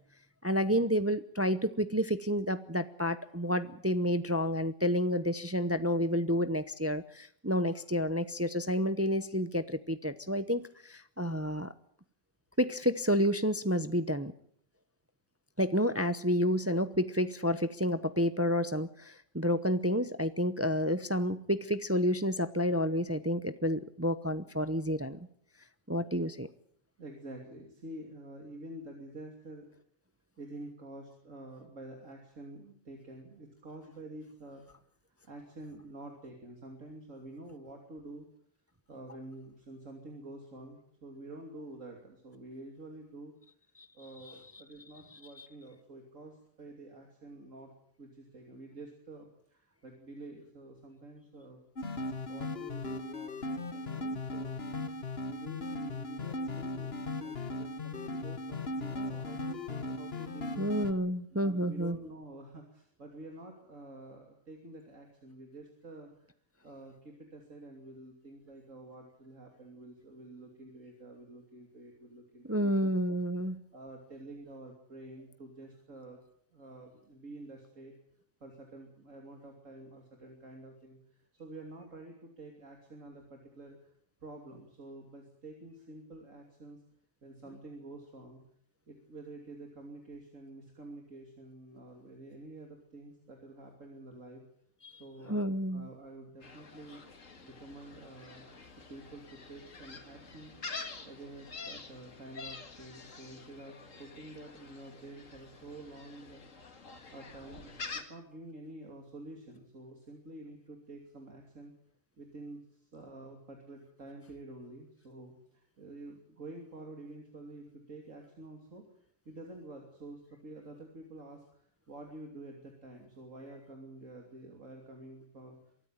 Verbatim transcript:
And again they will try to quickly fixing the, that part what they made wrong and telling a decision that no, we will do it next year, no, next year, next year, so simultaneously it get repeated. So I think uh, quick fix solutions must be done, like no, as we use you know quick fix for fixing up a paper or some broken things. I think uh, if some quick fix solution is applied always, I think it will work on for easy run. What do you say? Exactly. See, uh, even the disaster isn't caused uh, by the action taken. It's caused by this uh, action not taken. Sometimes uh, we know what to do uh, when, when something goes wrong, so we don't do that. So we usually do uh, that is not working out. So it caused by the action not which is taken. We just uh, like delay. So sometimes uh, whatever we do uh, happen wrong. So we do we usually do like when something goes wrong, we know how to do how to do it, Hmm. Hmm, but hmm, we hmm. don't know but we are not uh, taking that action. We just uh, uh, keep it aside and we'll think like uh, what will happen, we'll we'll look into it, uh, we'll look into it, we'll look into it. We're just Hmm. uh, telling our brain to just uh, uh, be in that state for certain amount of time or certain kind of thing. So we are not ready to take action on the particular problem. So by taking simple actions when something goes wrong, it whether it is a communication miscommunication or any, any other things that will happen in the life. So i would Hmm. uh, I would definitely recommend uh, to people to take some action against that uh, kind of thing. So instead of putting that in your brain for so long uh, a time, it's not giving any uh, solution. So simply you need to take some action within uh, particular time period only. So uh, you, going forward, eventually if you take action also, it doesn't work. So the, pe- the other people ask, what do you do at that time? So why are coming uh, the why are coming from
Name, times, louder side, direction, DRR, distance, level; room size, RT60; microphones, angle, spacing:
voice 1, 0.4-11.7 12.6-14.3 15.6-25.2 25.9-26.5 45.4-45.5 60.6-62.0 72.5-73.6 94.8-94.9 95.3-95.9, equal, 15° right, 12 dB, 0.6 m, -30 dB
voice 2, 27.0-29.7 30.4-34.6 35.2-38.3 38.9-43.3 43.9-47.7 48.0-51.6 51.9-52.0 52.3-54.7 55.3-60.7 61.3-66.1 66.6-73.2 73.7-76.2 76.5-77.9 78.4-81.0 81.3-83.8 84.2-86.8 87.2-88.4 88.9-94.4 95.0-97.0 97.4-98.5 98.9-100.5 101.0-106.4 107.1-111.7 112.2-118.8 119.2-125.6, right 2 dB, 80° right, 1 dB, 3.3 m, -49 dB
sound 1, 51.8-60.9, left 2 dB, 50° left, 1.7 m, -37 dB
Gull seagull, 96.4-108.0, left 4 dB, 80° left, 2.3 m, -47 dB
23.5 x 14.0 x 8.8 m, 0.64 s
omnidirectional pair, 1.3 m